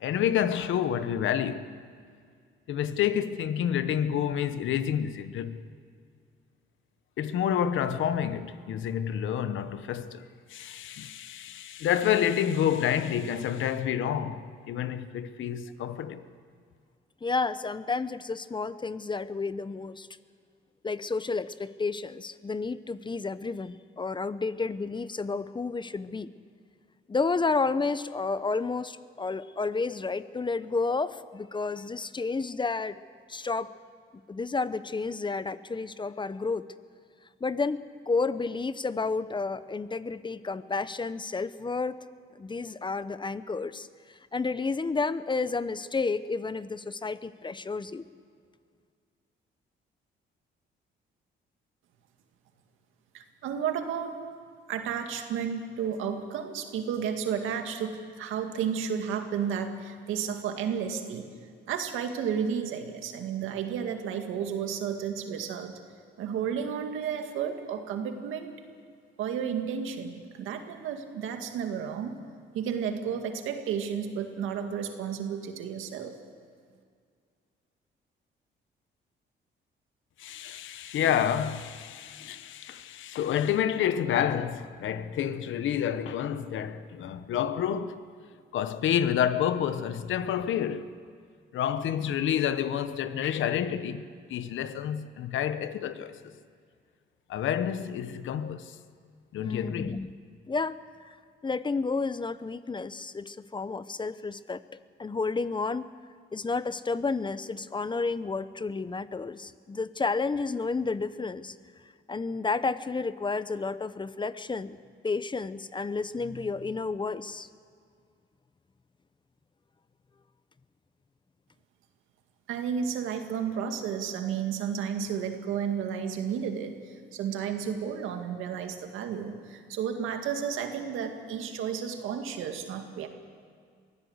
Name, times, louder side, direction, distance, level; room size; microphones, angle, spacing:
voice 1, 0.0-1.7 2.7-5.6 7.2-10.2 10.5-16.2 80.2-88.0 88.5-90.9 91.5-96.3 97.3-98.8 99.3-100.0, left 9 dB, 75° left, 1.1 m, -29 dB
voice 2, 17.2-20.1 20.8-26.3 27.1-33.0 33.3-33.7 34.3-36.7 37.4-42.0 42.3-43.9 44.3-48.0 99.4-100.1 100.5-100.8 101.4-104.6 105.0-105.9 106.3-111.5 112.1-114.8 115.0-117.5, left 4 dB, 25° left, 0.8 m, -31 dB
voice 3, 53.1-54.2 54.7-61.3 61.7-65.7 66.2-68.5 69.2-72.2 72.5-76.1 122.5-133.1, right 7 dB, 90° right, 2.1 m, -32 dB
23.0 x 16.0 x 8.0 m
cardioid pair, 90°, 20 cm